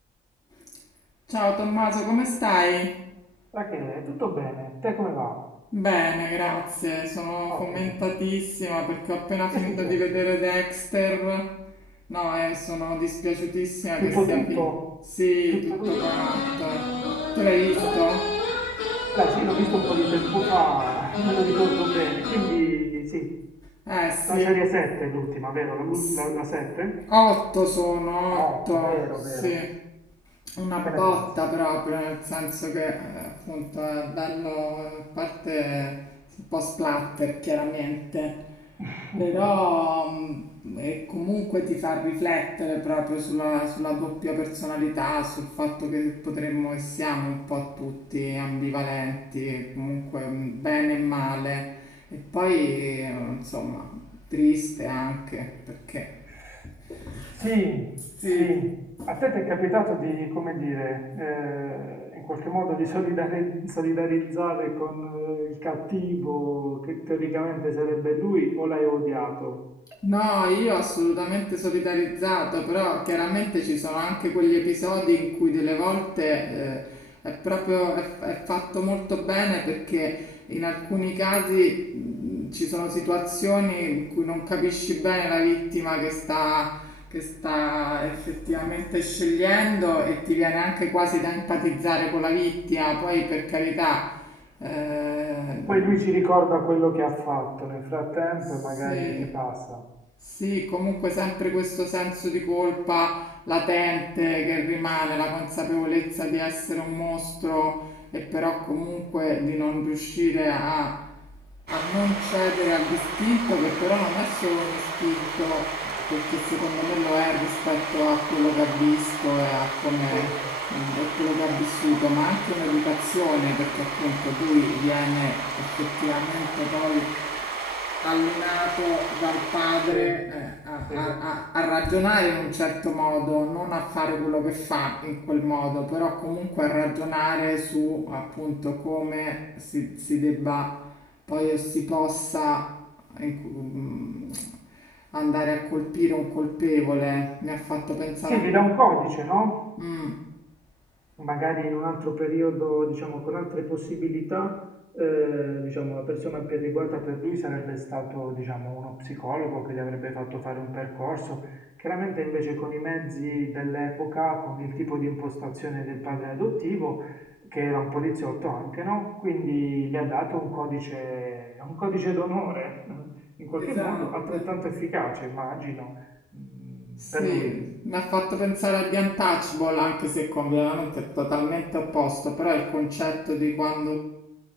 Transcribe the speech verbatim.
Ciao Tommaso, come stai? Rachele, tutto bene? Te come va? Bene, grazie. Sono Ottimo. fomentatissima perché ho appena Che è finito di successo? vedere Dexter. No, e sono dispiaciutissima che Tutto sia finito. tutto? Sì, Tutto tutto quanto. tutto? Tu l'hai visto? Beh, sì, l'ho visto un po' di tempo fa, me lo ricordo bene, quindi sì. Eh La serie sì. sette è l'ultima, vero? La, la, la sette? Otto sono, otto, otto, vero, sì. vero. Una Che ne pensi? botta proprio, nel senso che eh, appunto è bello, a parte un po' splatter chiaramente, però mh, e comunque ti fa riflettere proprio sulla, sulla doppia personalità, sul fatto che potremmo e siamo un po' tutti ambivalenti, comunque mh, bene e male, e poi eh, insomma triste anche perché Sì, sì. sì. A te ti è capitato di, come dire, eh, in qualche modo di solidari- solidarizzare con eh, il cattivo che teoricamente sarebbe lui o l'hai odiato? No, io assolutamente solidarizzato, però chiaramente ci sono anche quegli episodi in cui delle volte eh, è proprio è, è fatto molto bene perché in alcuni casi mh, ci sono situazioni in cui non capisci bene la vittima che sta, che sta effettivamente scegliendo e ti viene anche quasi da empatizzare con la vittima, poi per carità. eh, Poi lui ci ricorda quello che ha fatto nel frattempo e magari ti sì, passa. sì, comunque sempre questo senso di colpa latente che rimane, la consapevolezza di essere un mostro e però comunque di non riuscire a, a non cedere all'istinto che però non è solo un istinto, perché secondo me lo è rispetto a quello che ha visto e a come Sì. e quello che ha vissuto, ma anche un'educazione, perché appunto lui viene effettivamente poi allienato dal Sì, padre eh, a, sì, a- a- a ragionare in un certo modo, non a fare quello che fa in quel modo, però comunque a ragionare su appunto come si, si debba poi o si possa mm, andare a colpire un colpevole. Mi ha fatto pensare sì, ti dà un un codice, no? Mm, Magari in un altro periodo, diciamo, con altre possibilità, eh, diciamo, la persona più adeguata per lui sarebbe stato, diciamo, uno psicologo che gli avrebbe fatto fare un percorso. Chiaramente invece con i mezzi dell'epoca, con il tipo di impostazione del padre adottivo, che era un poliziotto anche, no? Quindi gli ha dato un codice, un codice d'onore, in qualche modo esatto. altrettanto efficace, immagino, mm, per lui. Sì, mi ha fatto pensare a The Untouchable, anche se completamente totalmente opposto, però il concetto di quando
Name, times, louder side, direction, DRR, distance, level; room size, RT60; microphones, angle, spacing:
voice 1, 1.3-2.9 5.7-11.5 12.1-14.6 15.2-15.6 15.9-16.8 17.3-18.2 23.9-24.5 27.1-29.0 29.4-29.7 30.6-36.0 36.5-38.4 39.2-54.0 54.3-56.1 56.8-57.4 58.2-58.5 59.0-59.1 70.0-96.0 98.8-99.3 100.2-111.1 111.7-115.7 116.1-120.2 120.7-127.7 128.0-141.0 141.3-142.7 143.1-144.5 144.7-148.6 149.8-150.2 173.6-174.4 177.0-184.0, left 2 dB, 20° left, -1 dB, 2.5 m, -26 dB
voice 2, 3.5-5.4 7.5-7.9 9.5-10.0 14.0-14.8 15.5-16.5 17.8-18.0 19.2-23.3 24.3-26.9 28.3-29.5 30.8-31.2 38.8-39.3 56.3-56.7 57.3-57.9 58.2-58.7 59.1-69.6 95.7-99.8 120.1-120.3 129.9-130.1 130.9-131.1 148.3-149.6 151.2-154.6 154.9-167.2 167.5-173.1 173.4-175.9 176.3-177.5, right 1 dB, 15° right, -2 dB, 7.9 m, -27 dB
sound 1, 15.8-22.5, left 3 dB, 90° left, 6.1 m, -28 dB
sound 2, 111.7-129.9, right 4 dB, 55° right, 5.2 m, -31 dB
23.5 x 14.0 x 3.8 m, 0.88 s
cardioid pair, 90°, 20 cm